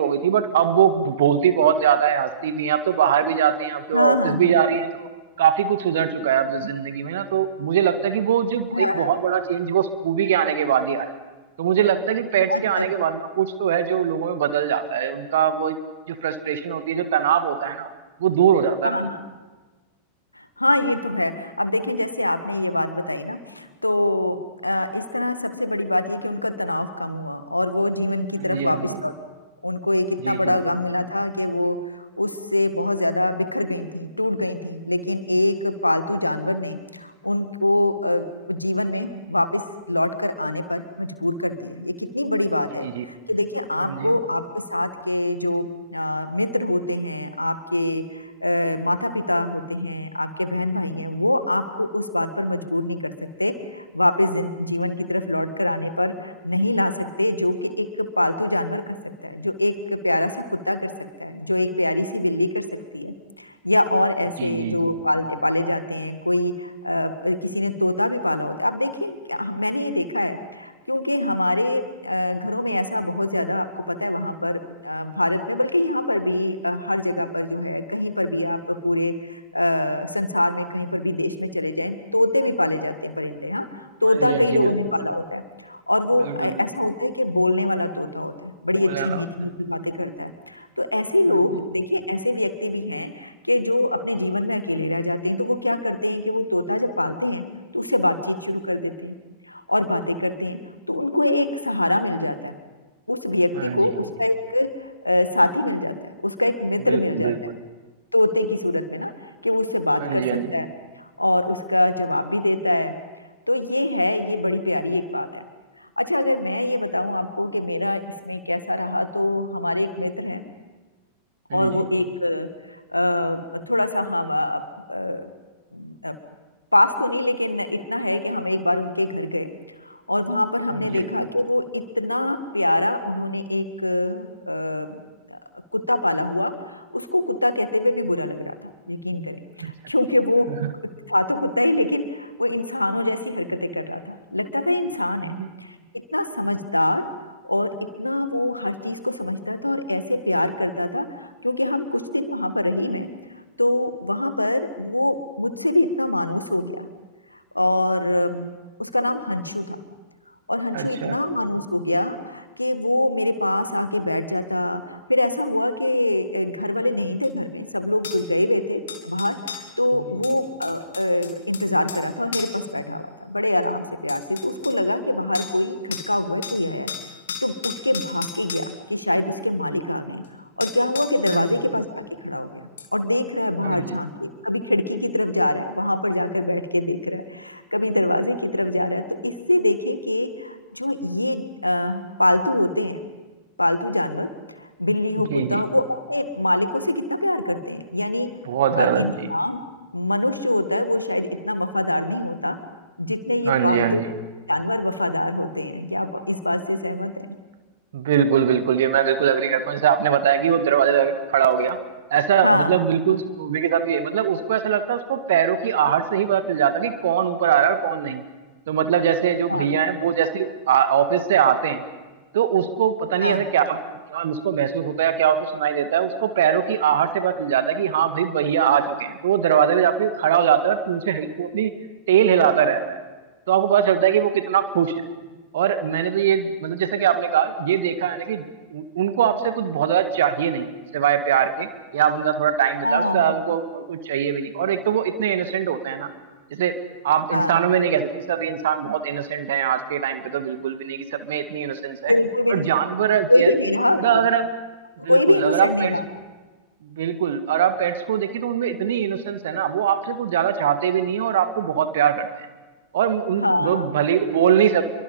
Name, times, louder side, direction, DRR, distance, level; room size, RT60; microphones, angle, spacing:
voice 1, 0.0-5.1 5.4-11.1 11.6-15.8 16.1-17.9 18.2-19.1 28.4-29.0 30.2-30.6 42.8-43.0 43.8-44.1 64.4-64.8 84.2-84.7 86.2-86.6 88.9-89.2 91.5-91.6 103.6-103.9 106.9-107.6 110.0-110.5 121.5-121.9 130.7-131.1 139.6-139.7 140.5-140.7 145.2-145.5 160.7-161.2 170.3-170.4 181.3-181.5 183.6-184.0 195.3-195.6 198.5-199.3 203.4-204.1 207.9-211.8 212.1-218.2 218.7-221.8 222.3-223.8 224.1-231.7 232.1-233.0 233.5-234.9 235.5-246.1 246.5-246.8 247.0-252.1 252.5-253.5 254.0-254.5 255.0-255.9 256.8-262.5 262.9-264.8, right 9 dB, 60° right, 9 dB, 1.8 m, -21 dB
voice 2, 3.9-4.5 8.7-9.1 12.5-12.9 18.8-19.2 20.4-29.1 29.6-53.1 53.4-59.0 59.2-60.9 61.2-62.7 62.9-97.4 97.7-99.2 99.5-100.6 100.9-102.5 103.1-104.7 105.0-106.0 106.2-107.5 108.1-109.1 109.4-110.7 111.0-112.9 113.5-115.4 116.0-120.4 121.5-122.5 122.9-124.6 124.9-125.3 125.7-126.2 126.7-129.5 129.8-135.0 135.3-135.4 135.7-140.5 140.8-145.3 145.6-145.7 145.9-153.1 153.6-156.9 157.6-158.5 158.8-159.8 160.5-176.9 177.4-180.2 180.6-193.0 193.6-194.3 194.6-198.3 198.7-199.6 199.9-202.6 203.0-204.0 204.5-207.4 212.4-212.8 213.1-213.2 219.5-219.7 223.2-223.4 242.8-243.3 247.3-247.7 252.1-252.7 253.3-254.2 255.0-256.0 263.4-263.9, left 1 dB, 85° left, 10 dB, 1.6 m, -23 dB
sound 1, 167.2-167.3 168.0-168.2 168.9-169.7 170.2-172.1 172.3-172.6 173.6-173.7 174.1-174.8 175.4-175.6 175.9-176.1 176.4-178.7 180.2-180.3 180.6-181.5 182.8-182.9, left 7 dB, 65° left, 2.6 m, -34 dB
28.0 x 23.5 x 5.6 m, 1.3 s
figure-of-eight pair, 90°, 0 cm